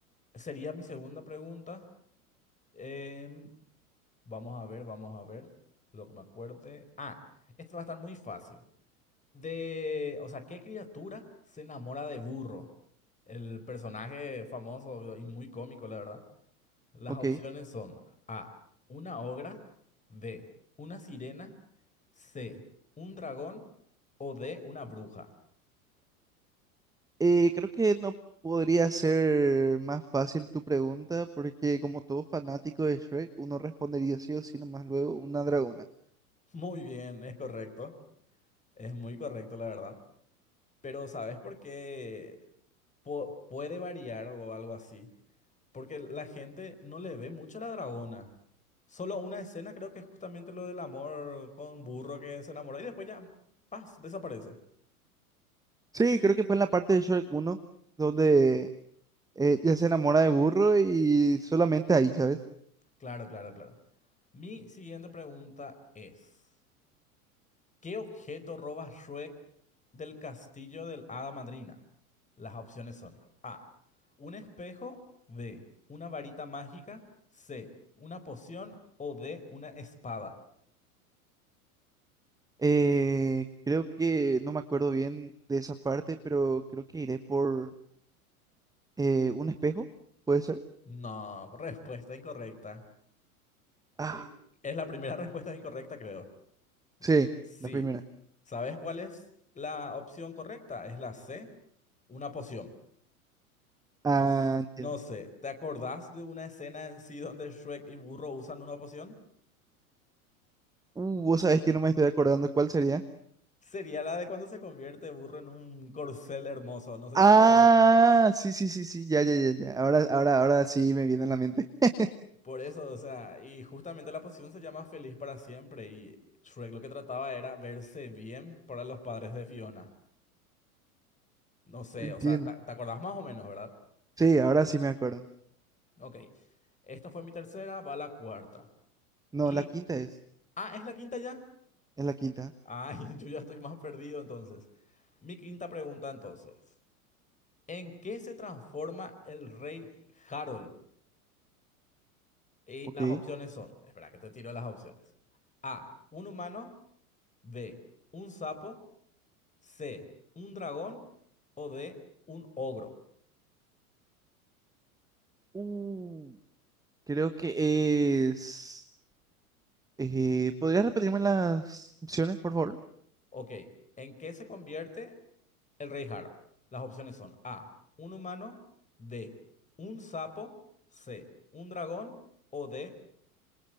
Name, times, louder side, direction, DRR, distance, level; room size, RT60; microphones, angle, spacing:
voice 1, 0.3-1.9 2.7-3.5 4.3-5.5 5.9-7.2 7.7-8.6 9.3-12.7 13.3-16.2 16.9-18.0 18.3-18.5 18.9-19.6 20.1-20.4 20.8-21.5 22.2-22.6 23.0-23.6 24.2-25.3 36.5-37.9 38.8-40.0 40.8-42.4 43.0-45.1 45.7-48.3 48.9-53.3 53.7-54.6 63.0-63.7 64.3-66.3 67.8-69.3 69.9-71.8 72.4-73.2 73.4-73.6 74.2-75.0 75.3-75.6 75.9-77.0 77.3-77.7 78.0-80.4 90.9-92.8 94.1-94.3 94.6-96.3 97.6-97.9 98.5-99.2 99.5-101.5 102.1-102.7 104.0-104.3 104.8-109.2 113.6-117.6 122.4-126.2 126.4-129.9 131.7-133.7 136.0-136.3 136.9-138.7 139.4-139.7 140.6-141.4 142.6-144.6 145.2-146.5 147.7-149.9 150.1-150.7 152.7-154.9 155.6-156.7 157.4-157.8 158.1-158.8 159.6-160.0 160.3-161.0 161.6-162.0 162.3-162.9 173.3-173.7 174.0-175.2 175.8-176.3 176.7-177.7 178.0-178.6 179.0-179.3 179.8-180.6 180.9-181.3 181.5-182.2 182.5-183.1, left 4 dB, 15° left, 10 dB, 4.5 m, -40 dB
voice 2, 27.2-28.1 28.4-35.8 55.9-57.6 58.0-58.7 59.4-62.4 82.6-87.7 89.0-89.9 90.3-90.6 94.0-94.3 97.0-97.3 97.7-98.0 104.0-104.9 111.0-113.0 117.1-121.5 121.8-121.9 132.0-132.5 134.2-135.2 139.3-140.1 142.0-142.5 153.0-153.2 165.5-166.3 167.1-168.8 170.0-172.8, right 4 dB, 10° right, 10 dB, 1.1 m, -26 dB
27.0 x 26.5 x 7.8 m, 0.65 s
figure-of-eight pair, 95°, 44 cm